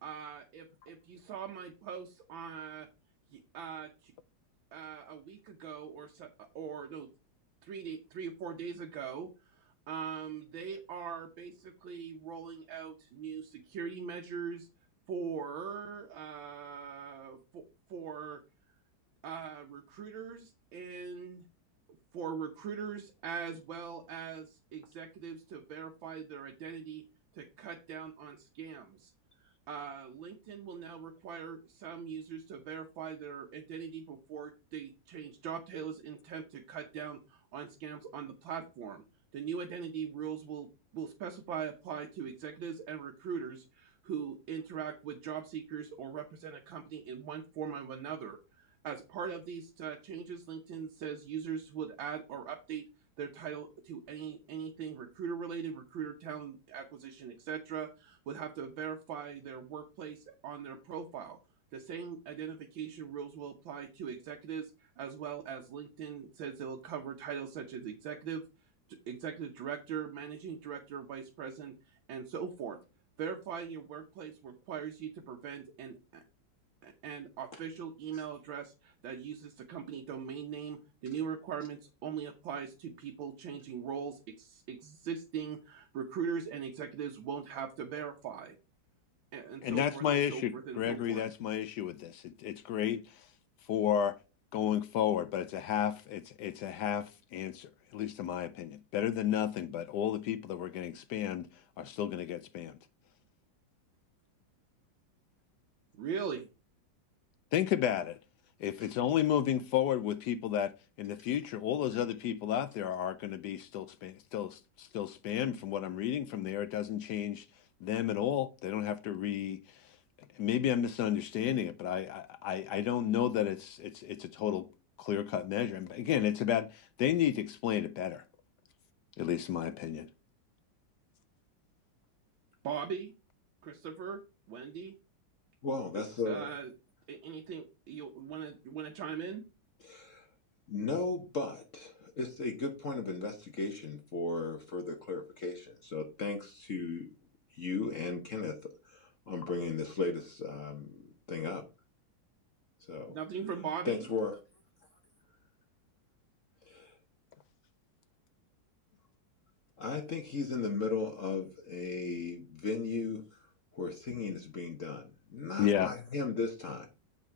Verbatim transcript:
Uh, if if you saw my post on uh, uh, a week ago or so, or no, three day, three or four days ago, um, they are basically rolling out new security measures for uh, for, for uh, recruiters and for recruiters as well as executives to verify their identity to cut down on scams. Uh, LinkedIn will now require some users to verify their identity before they change job titles in attempt to cut down on scams on the platform. The new identity rules will, will specify apply to executives and recruiters who interact with job seekers or represent a company in one form or another. As part of these uh, changes, LinkedIn says users would add or update their title to any anything recruiter related, recruiter, talent acquisition, et cetera, would have to verify their workplace on their profile. The same identification rules will apply to executives, as well as LinkedIn says it will cover titles such as executive, executive director, managing director, vice president, and so forth. Verifying your workplace requires you to prevent an an official email address that uses the company domain name. The new requirements only applies to people changing roles. Ex existing recruiters and executives won't have to verify. And, and, and so that's my issue, Gregory. That's my issue with this. It, it's great for going forward, but it's a half. It's it's a half answer, at least in my opinion. Better than nothing, but all the people that were getting spammed are still going to get spammed. Really? Think about it. If it's only moving forward with people that in the future, all those other people out there are going to be still spam, still still spammed. From what I'm reading from there, it doesn't change them at all. They don't have to re. Maybe I'm misunderstanding it, but I I, I don't know that it's it's it's a total clear cut measure. And again, it's about they need to explain it better, at least in my opinion. Bobby, Christopher, Wendy. Well, that's uh, uh anything you want to want to chime in? No, but it's a good point of investigation for further clarification. So thanks to you and Kenneth on bringing this latest um, thing up. So nothing from Bobby. Thanks for. I think he's in the middle of a venue where singing is being done. Not yeah. by him this time.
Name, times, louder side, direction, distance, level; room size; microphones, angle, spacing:
voice 1, 0.0-2.9 3.3-4.1 4.7-7.1 7.6-14.7 15.1-17.6 17.9-18.4 19.2-21.4 22.1-27.0 27.3-29.1 29.7-39.0 39.3-40.7 40.9-52.8 53.2-61.4 61.7-68.4 68.9-72.8 73.2-76.2 76.8-88.6 89.3-91.2 105.9-106.5 132.6-133.1 133.6-134.2 134.5-134.9 136.3-136.7 137.1-139.4 153.1-154.1, right 7 dB, 80° right, 1.7 m, -41 dB
voice 2, 89.6-93.3 93.7-94.2 94.5-101.5 101.8-102.8 107.5-108.2 108.6-110.7 111.0-117.4 117.8-119.8 120.4-124.7 125.0-128.2 129.2-130.1 165.6-165.9, left 10 dB, 75° left, 1.0 m, -32 dB
voice 3, 135.6-136.5 139.8-140.3 140.7-147.1 147.5-148.6 148.8-151.6 152.9-153.1 153.8-154.3 156.7-156.9 159.8-163.2 163.7-166.9, left 4 dB, 45° left, 1.3 m, -36 dB
7.3 x 5.5 x 4.5 m
omnidirectional pair, 2.1 m